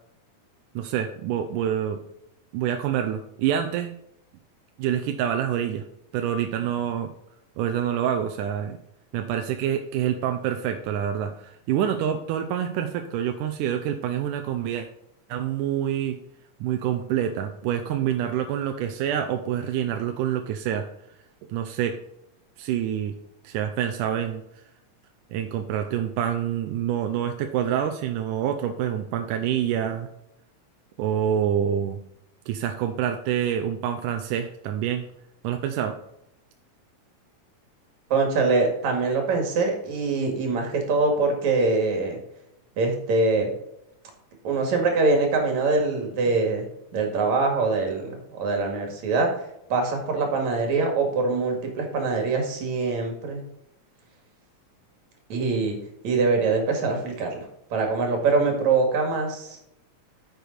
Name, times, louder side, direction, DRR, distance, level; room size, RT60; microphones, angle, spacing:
voice 1, 0.8-2.0 2.5-3.9 4.8-5.8 6.1-7.1 7.6-8.8 9.1-14.9 15.3-16.2 16.6-20.9 21.5-22.0 22.6-23.2 23.4-24.4 25.3-30.1 31.0-32.0 32.5-35.0 35.4-36.0, right 9 dB, 85° right, 7 dB, 2.1 m, -27 dB
voice 2, 38.1-42.2 42.8-43.5 44.4-46.6 46.9-49.3 49.7-53.4 55.3-55.8 56.0-59.6, right 3 dB, 60° right, 2 dB, 3.2 m, -23 dB
9.2 x 6.8 x 3.9 m, 0.79 s
omnidirectional pair, 3.7 m